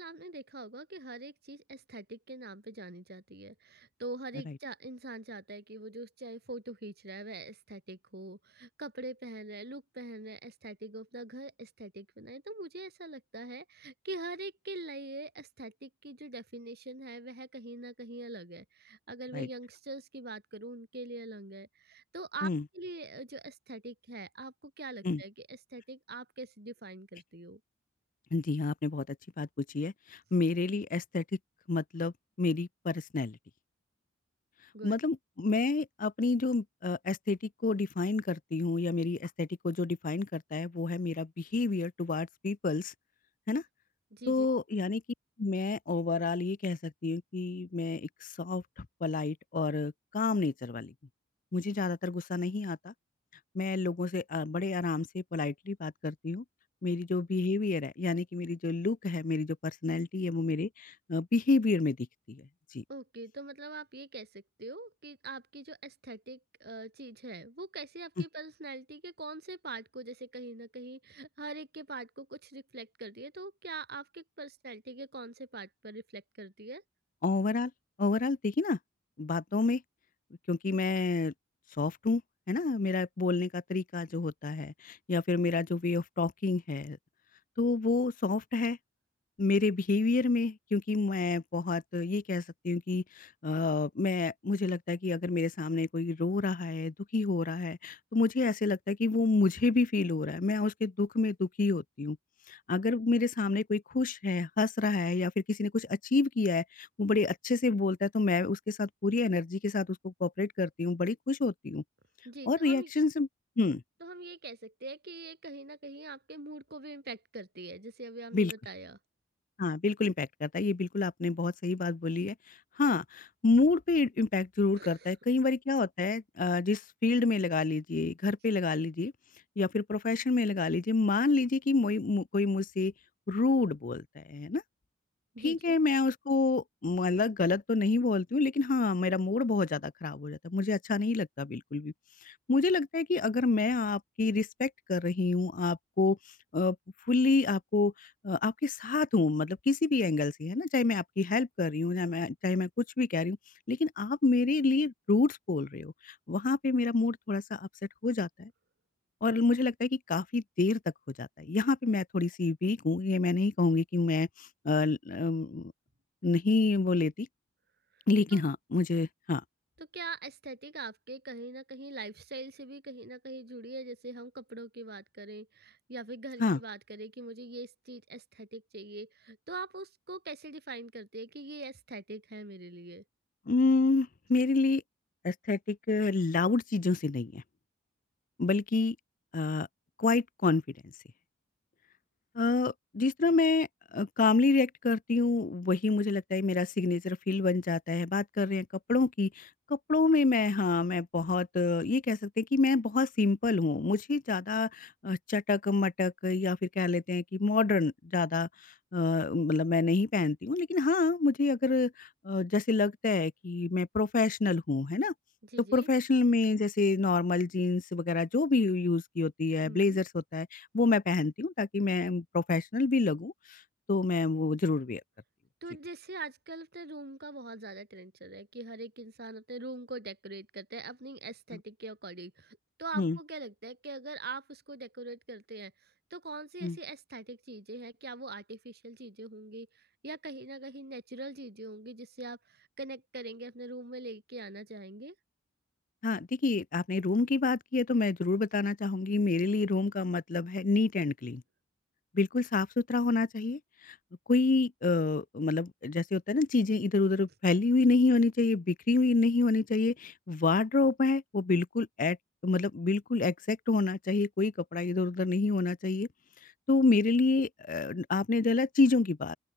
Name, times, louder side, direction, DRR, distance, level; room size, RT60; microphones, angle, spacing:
voice 1, 0.0-27.6 34.7-35.0 44.1-44.5 62.9-76.8 112.2-112.9 114.0-119.0 124.8-125.2 135.3-135.8 168.3-168.4 169.8-183.0 215.4-215.9 219.6-220.0 225.6-245.1, right 2 dB, 55° right, 6.7 m, -43 dB
voice 2, 28.3-31.2 31.7-32.1 32.4-33.4 34.8-42.9 43.5-43.6 44.3-45.0 45.4-48.1 48.4-48.6 49.0-50.9 51.5-52.9 53.6-56.4 56.8-62.0 62.3-62.4 62.7-62.8 77.2-77.7 78.0-78.8 79.2-79.8 80.5-81.3 81.8-82.2 82.5-87.0 87.6-88.8 89.4-102.2 102.5-111.8 112.5-113.3 113.6-113.8 118.3-118.5 119.6-122.3 122.8-129.1 129.6-132.9 133.3-134.6 135.4-141.9 142.3-146.2 146.5-146.8 147.1-147.9 148.2-152.7 153.0-153.4 153.7-157.7 158.0-158.5 159.2-160.8 161.2-165.7 166.2-167.3 168.1-169.4 176.4-176.6 183.5-184.8 185.2-187.4 188.4-189.0 189.3-189.7 190.0-190.6 192.4-208.5 208.9-215.1 215.7-223.6 223.9-225.0 233.0-233.2 236.6-236.8 246.0-251.4 252.1-253.9 254.3-262.2 262.4-266.1 266.7-269.4, left 3 dB, 40° left, 0.5 m, -28 dB
open air
head